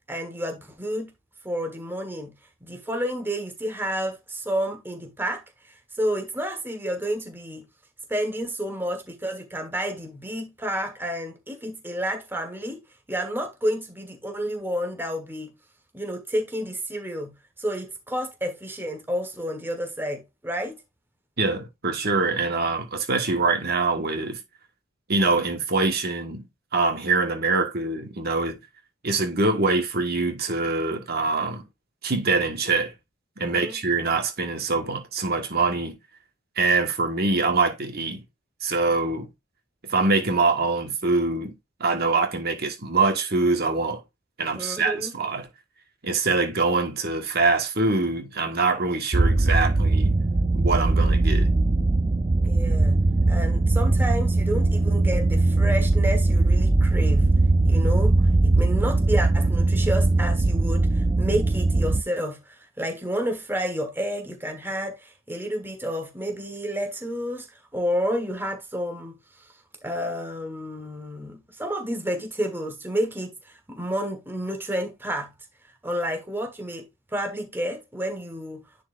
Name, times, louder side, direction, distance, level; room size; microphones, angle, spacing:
voice 1, 0.1-1.1 1.4-2.3 2.6-5.4 5.9-7.6 8.1-12.8 13.1-15.5 15.9-20.8 33.4-33.8 44.6-45.1 52.4-57.3 57.6-67.5 67.7-69.2 69.8-75.3 75.8-76.9 77.1-78.6, equal, 10° right, 1.4 m, -30 dB
voice 2, 21.4-24.4 25.1-26.4 26.7-28.6 29.0-31.6 32.0-32.9 33.4-36.0 36.6-38.2 38.6-39.3 39.8-44.0 44.4-45.5 46.0-50.1 50.5-51.5, right 3 dB, 50° right, 1.5 m, -24 dB
sound 1, 49.1-62.0, right 2 dB, 25° right, 0.5 m, -20 dB
10.5 x 4.6 x 2.5 m
head